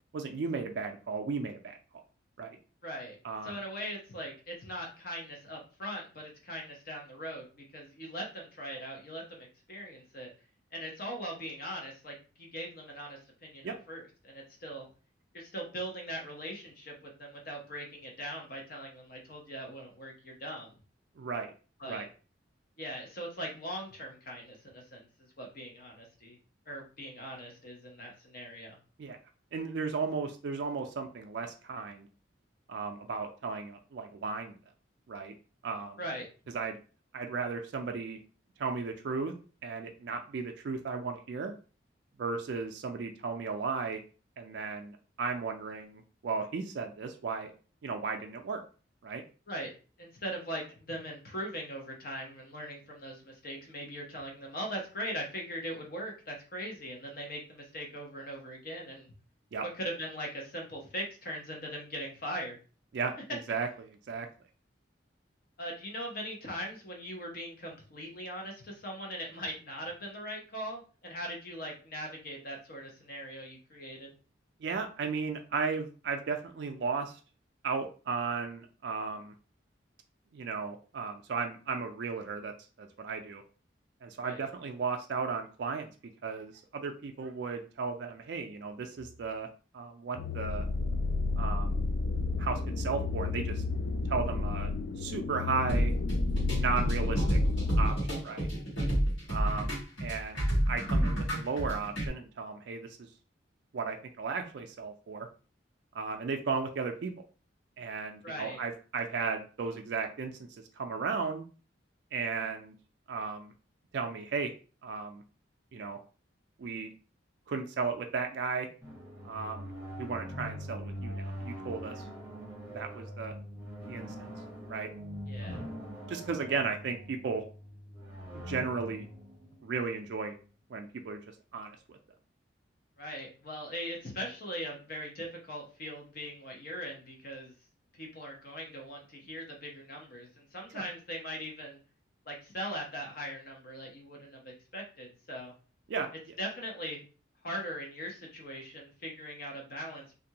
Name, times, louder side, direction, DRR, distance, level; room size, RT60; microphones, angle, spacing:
voice 1, 0.1-1.8 2.4-2.6 3.2-3.6 13.6-13.8 21.2-21.5 21.8-22.1 29.0-29.2 29.5-32.1 32.7-34.5 35.1-35.3 35.6-36.0 36.5-36.8 37.1-38.2 38.6-39.3 39.6-41.5 42.2-44.0 44.4-47.5 47.8-48.6 49.0-49.2 59.5-59.6 62.9-64.3 74.6-77.2 77.6-79.3 80.3-82.5 82.8-83.4 84.0-85.9 86.2-89.5 89.7-90.6 91.4-91.8 92.4-93.6 94.1-94.7 95.0-95.9 96.5-97.4 97.8-97.9 98.2-98.5 99.3-103.1 103.7-105.3 105.9-107.1 107.8-110.3 110.8-111.4 112.1-112.7 113.1-113.5 113.9-114.5 114.8-115.2 115.7-116.0 116.6-116.9 117.5-118.7 119.2-119.7 120.0-122.0 122.7-123.3 123.9-124.1 124.7-124.9 125.5-125.6 126.1-127.4 128.3-129.0 129.6-130.3 130.7-131.2 131.5-132.0 140.7-140.8 145.9-146.1, right 5 dB, 60° right, 4 dB, 0.3 m, -35 dB
voice 2, 2.8-3.2 3.4-10.3 10.7-14.9 15.3-20.7 21.8-22.0 22.8-25.1 25.4-26.4 26.7-28.8 36.0-36.3 49.5-59.1 59.7-62.6 65.6-74.1 84.2-84.5 108.2-108.6 125.3-125.6 133.0-137.5 137.9-141.8 142.3-145.5 146.4-147.0 147.4-150.0, equal, 50° left, 0 dB, 0.8 m, -40 dB
sound 1, 90.2-97.9, left 3 dB, 65° left, 0.3 m, -31 dB
sound 2, 95.7-102.1, equal, 80° left, 1.4 m, -29 dB
sound 3, 118.8-130.4, equal, 10° right, 0.7 m, -43 dB
2.5 x 2.2 x 2.8 m, 0.36 s
head